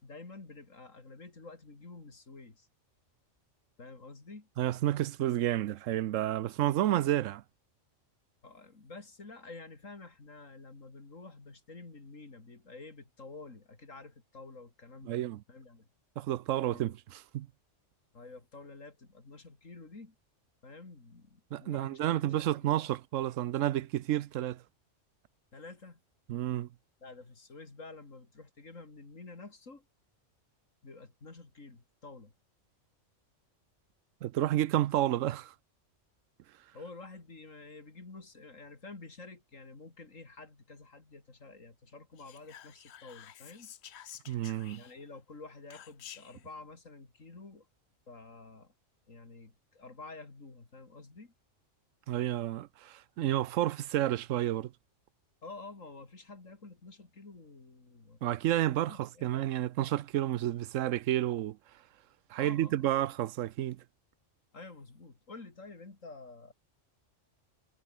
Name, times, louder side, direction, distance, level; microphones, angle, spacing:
voice 1, 0.0-2.7 3.8-4.5 8.4-15.2 15.5-15.9 16.7-16.9 18.1-20.2 20.6-22.9 25.5-26.0 27.0-29.9 30.8-32.3 36.7-43.7 44.8-47.7 48.1-48.7 49.1-51.3 55.4-58.2 58.9-59.3 62.4-62.9 64.5-66.5, left 3 dB, 90° left, 3.8 m, -49 dB
voice 2, 4.6-7.4 15.1-15.4 16.2-17.5 21.5-24.6 26.3-26.7 34.2-35.5 44.3-44.8 52.1-54.7 58.2-61.6 62.3-63.8, right 13 dB, 85° right, 1.0 m, -30 dB
Whispering, 42.2-45.2 45.7-46.4, left 10 dB, 60° left, 1.0 m, -51 dB
omnidirectional pair, 1.3 m